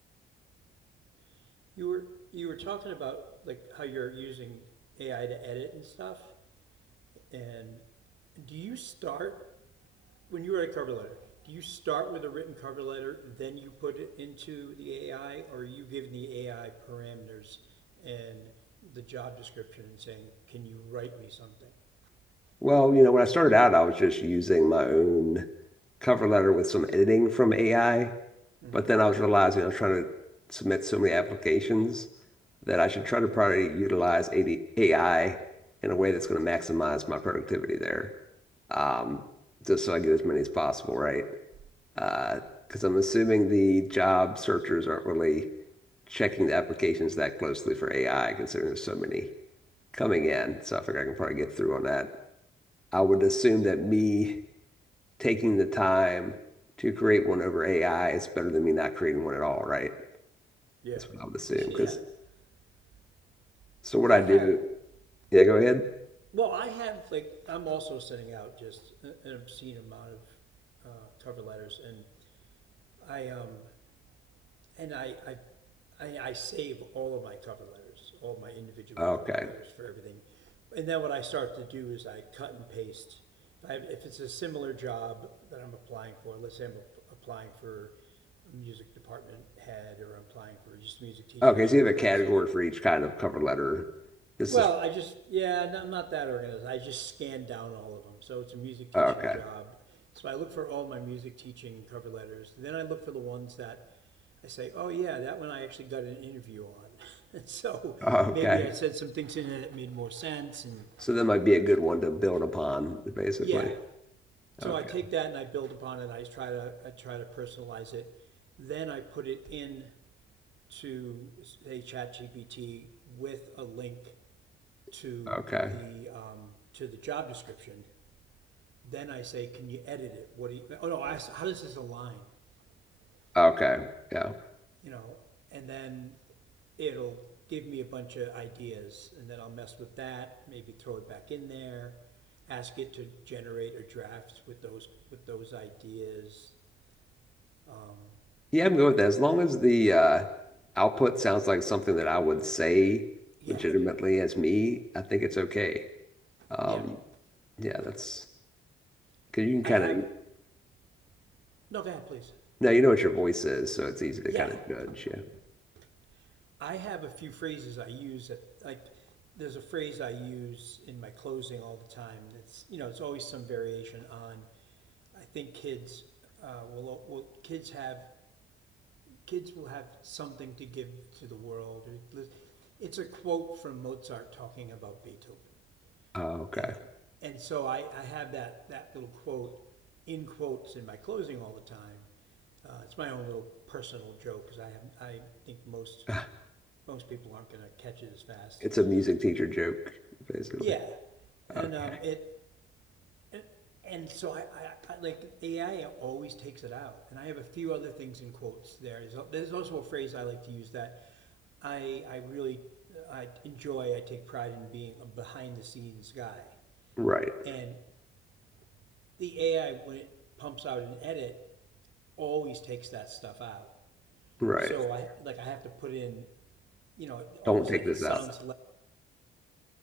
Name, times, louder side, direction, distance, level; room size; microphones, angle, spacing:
voice 1, 1.8-4.6 5.0-6.3 7.3-7.8 8.4-9.4 10.3-18.5 18.8-21.7 28.6-28.9 33.3-33.6 60.8-61.1 61.5-62.0 64.1-64.5 66.3-70.4 70.8-72.1 73.0-73.7 74.7-75.4 75.9-88.1 88.4-92.4 94.5-103.8 104.4-111.1 113.4-113.8 114.6-118.1 118.6-119.9 120.7-124.1 124.9-127.9 128.8-132.3 134.8-135.2 135.5-136.2 136.8-142.0 142.5-146.5 147.7-148.2 153.4-153.7 156.4-156.9 157.8-157.9 159.6-160.0 161.7-162.4 164.3-165.1 165.8-165.9 166.2-166.3 166.6-169.1 169.3-174.5 175.1-176.0 176.4-178.1 179.1-182.5 182.8-185.5 186.5-186.9 187.2-189.5 190.1-192.1 192.6-196.1 196.9-198.7 200.6-201.0 201.5-202.3 203.3-203.5 203.8-211.3 211.6-216.5 217.4-217.8 219.2-221.4 222.2-223.7 224.6-226.3 227.0-228.5, right 8 dB, 65° right, 3.1 m, -38 dB
voice 2, 22.6-25.5 26.0-28.1 28.7-30.1 30.5-32.1 32.7-35.4 35.8-38.1 38.7-39.2 39.6-41.3 42.0-45.5 46.1-49.3 49.9-52.1 52.9-54.4 55.2-56.4 56.8-59.9 61.2-62.0 63.8-64.6 65.3-65.9 79.0-79.5 91.4-93.9 94.4-94.5 98.9-99.4 108.0-108.6 111.0-113.6 114.6-114.7 125.3-125.8 133.3-134.4 148.5-150.3 150.8-153.0 153.5-155.8 156.5-156.8 157.6-158.2 159.3-160.0 162.6-164.5 165.0-165.2 186.1-186.8 196.1-196.3 198.6-199.8 200.3-200.6 201.5-201.6 217.0-217.4 224.4-224.7 227.5-228.2, equal, 5° left, 4.1 m, -25 dB
29.5 x 28.5 x 6.8 m
cardioid pair, 90°, 20 cm